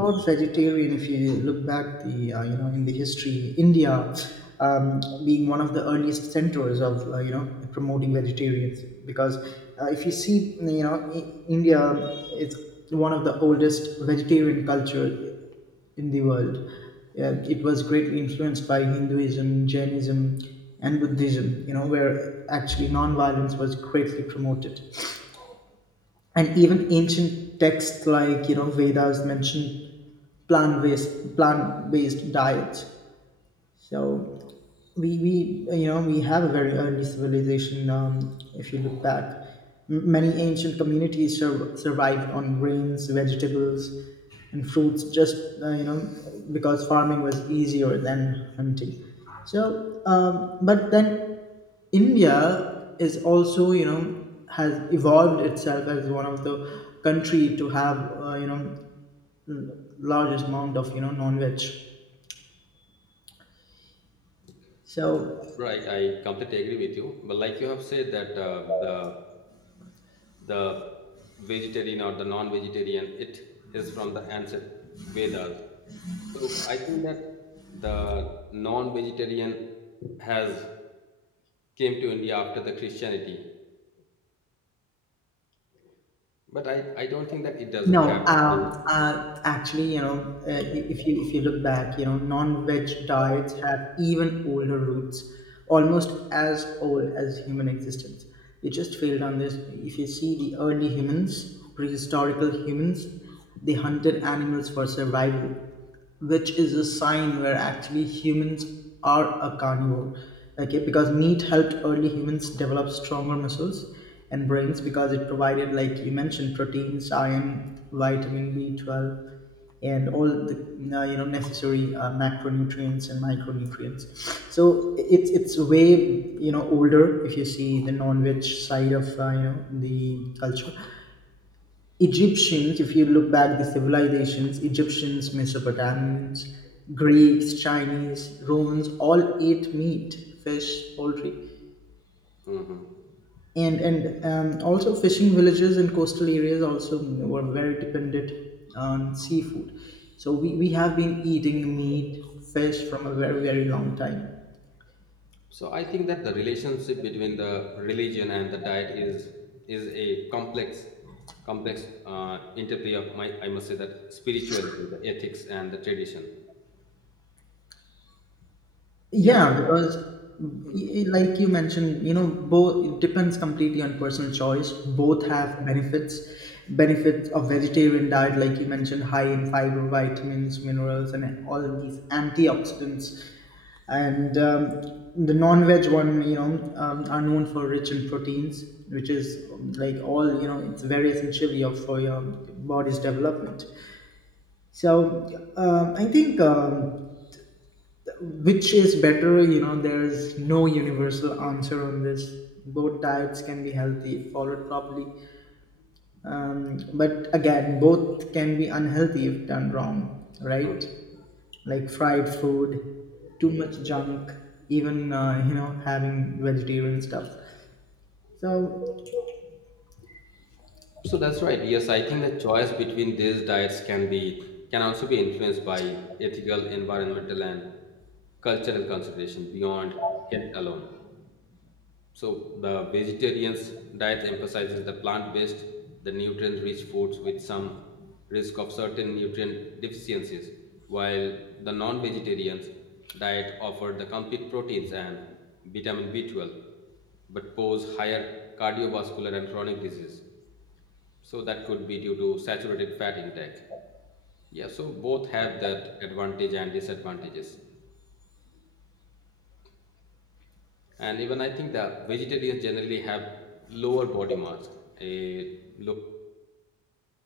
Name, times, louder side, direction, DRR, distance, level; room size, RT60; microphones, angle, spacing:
voice 1, 0.0-7.5 7.7-8.7 9.0-12.6 12.9-15.3 16.0-16.9 17.1-20.5 20.8-25.6 26.3-27.3 27.6-29.7 30.5-31.1 31.4-32.8 33.9-34.3 35.0-38.3 38.5-39.3 39.9-43.9 44.3-48.9 49.3-49.8 50.0-51.2 51.9-52.6 53.0-54.1 54.5-58.7 59.5-61.7 64.9-65.3 68.5-68.9 73.9-74.0 75.0-75.3 75.9-76.7 77.7-77.9 87.8-95.2 95.7-98.1 98.6-101.4 101.8-103.1 103.6-105.5 106.2-108.7 109.0-110.3 110.6-117.6 117.9-119.1 119.8-131.0 132.0-136.5 136.9-140.2 140.5-141.3 143.5-148.3 148.7-152.1 152.5-154.2 164.5-164.6 169.1-170.0 170.4-184.7 185.1-194.0 194.7-196.9 197.3-197.4 198.1-202.3 202.6-205.1 206.2-208.1 208.3-210.1 210.4-210.7 211.6-212.8 213.4-214.4 214.7-217.6 218.4-218.9 230.0-230.2 253.7-253.8, left 1 dB, 15° left, 7 dB, 1.3 m, -24 dB
voice 2, 65.3-69.1 70.4-70.9 71.4-73.4 73.7-74.8 75.1-75.6 76.3-77.3 77.7-79.6 80.0-80.7 81.8-83.5 86.5-88.2 88.5-88.7 90.7-90.8 93.3-93.4 96.7-96.8 142.5-142.8 155.5-159.3 159.7-160.8 161.5-166.3 169.2-169.4 170.7-170.8 175.2-175.3 210.6-210.8 213.1-213.3 218.3-218.6 219.1-219.3 220.8-227.6 228.4-230.0 230.3-230.9 232.2-235.7 236.0-237.8 238.3-240.5 240.9-242.7 243.1-245.3 245.6-246.6 247.3-248.3 248.6-250.2 251.3-253.5 254.5-257.5 261.0-263.4 263.7-264.7 265.0-265.5 265.8-265.9, left 5 dB, 75° left, 9 dB, 1.2 m, -29 dB
12.5 x 12.0 x 6.3 m, 1.2 s
cardioid pair, 165°, 29 cm